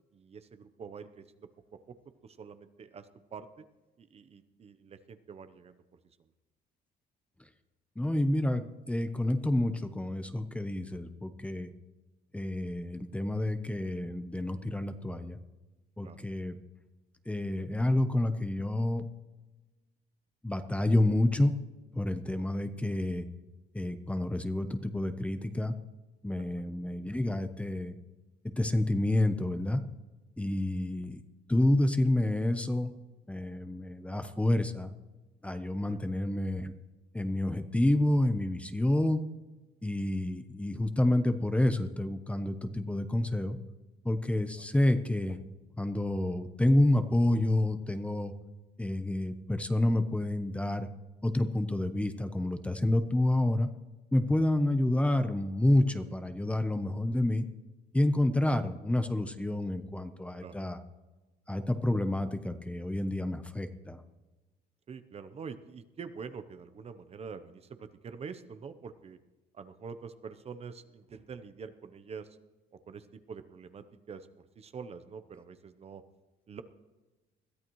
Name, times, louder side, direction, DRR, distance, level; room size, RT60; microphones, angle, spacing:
voice 1, 0.1-1.5 1.9-2.0 2.2-3.6 4.0-5.8 16.0-16.2 26.4-26.5 35.9-36.1 44.6-44.7 60.4-60.6 64.9-69.2 69.5-72.4 72.9-76.0 76.5-76.6, right 6 dB, 40° right, 11 dB, 0.8 m, -46 dB
voice 2, 8.0-11.7 12.3-15.4 16.0-16.5 17.3-19.1 20.4-21.5 21.9-23.3 23.7-25.7 26.2-28.0 28.4-29.8 30.4-31.2 31.5-32.9 33.3-34.9 35.4-36.7 37.1-39.2 39.8-43.6 44.0-45.4 45.8-48.3 48.8-50.9 51.2-53.7 54.1-57.5 57.9-60.8 61.5-64.0, left 1 dB, 5° left, 9 dB, 0.8 m, -29 dB
21.5 x 14.0 x 3.1 m, 1.2 s
cardioid pair, 110°, 17 cm